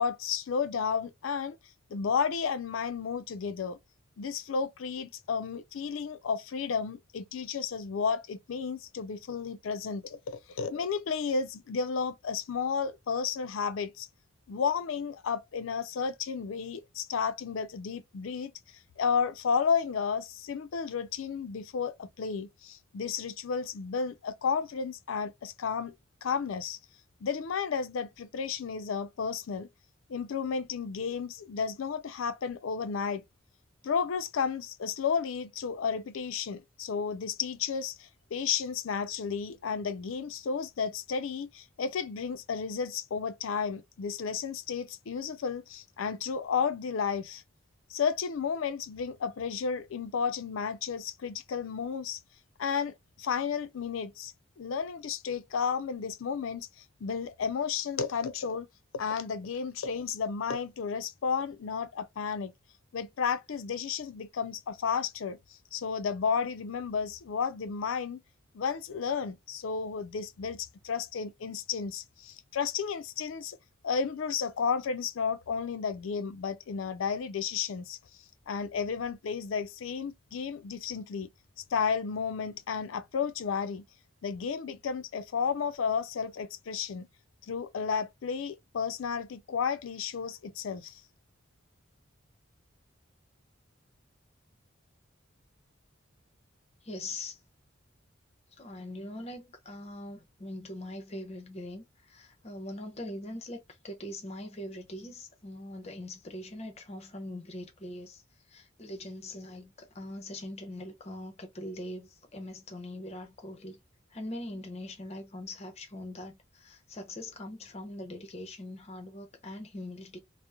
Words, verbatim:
thoughts slow down and the body and mind move together. This flow creates a m- feeling of freedom. It teaches us what it means to be fully present. Many players develop a small personal habits, warming up in a certain way, starting with a deep breath or following a simple routine before a play. These rituals build a confidence and a calm, calmness. They remind us that preparation is a personal. Improvement in games does not happen overnight. Progress comes slowly through a repetition. So this teaches patience naturally, and the game shows that steady effort brings a results over time. This lesson stays useful and throughout the life. Certain moments bring a pressure, important matches, critical moves, and final minutes. Learning to stay calm in these moments build emotional control, and the game trains the mind to respond, not a panic. With practice, decisions becomes a faster, so the body remembers what the mind once learned. So this builds trust in instincts. Trusting instincts uh, improves the confidence not only in the game but in our daily decisions. And everyone plays the same game differently. Style, moment, and approach vary. The game becomes a form of a self-expression. Through a lab play, personality quietly shows itself. Yes. So, and you know, like, uh, into my favorite game, uh, one of the reasons like cricket is my favorite is uh, the inspiration I draw from great players. Legends like uh, Sachin Tendulkar, Kapil Dev, M S Dhoni, Virat Kohli, and many international icons have shown that success comes from the dedication, hard work, and humility.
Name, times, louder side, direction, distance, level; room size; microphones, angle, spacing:
voice 1, 0.0-1.6 1.9-3.8 4.2-14.1 14.5-18.5 19.0-25.9 26.2-26.8 27.2-29.7 30.1-33.2 33.8-47.4 47.9-52.2 52.6-56.7 57.0-58.7 58.9-62.5 62.9-65.4 65.7-68.2 68.5-73.6 73.8-78.0 78.5-81.3 81.7-83.8 84.2-87.1 87.5-91.0, left 6 dB, 80° left, 0.4 m, -32 dB
voice 2, 96.8-97.4 98.6-108.2 108.5-113.8 114.1-120.2, left 1 dB, 30° left, 0.6 m, -42 dB
2.9 x 2.0 x 2.3 m
head